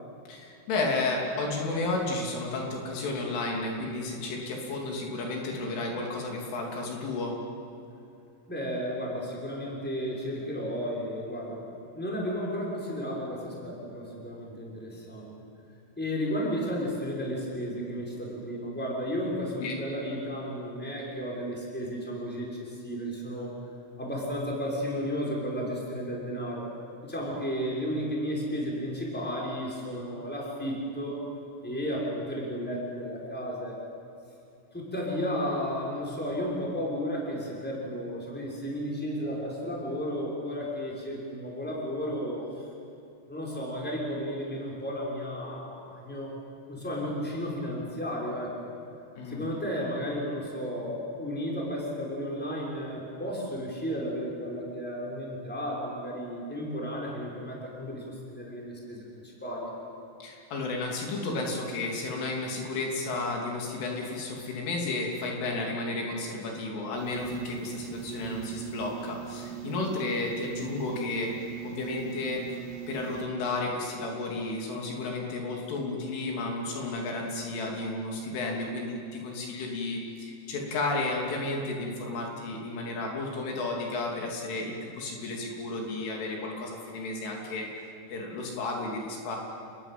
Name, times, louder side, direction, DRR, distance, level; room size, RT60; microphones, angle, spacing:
voice 1, 0.3-7.4 19.6-19.8 49.2-49.5 60.2-71.3 71.6-72.4 72.9-89.4, left 2 dB, 75° left, 0 dB, 5.6 m, -32 dB
voice 2, 8.5-11.6 11.9-15.3 16.0-23.5 24.0-26.7 27.0-31.2 31.6-33.8 34.7-42.5 43.3-46.3 46.7-48.5 49.2-59.7, equal, ahead, -3 dB, 5.1 m, -33 dB
sound 1, 67.0-73.2, right 10 dB, 85° right, 5.0 m, -40 dB
29.0 x 21.5 x 7.7 m, 2.7 s
omnidirectional pair, 5.8 m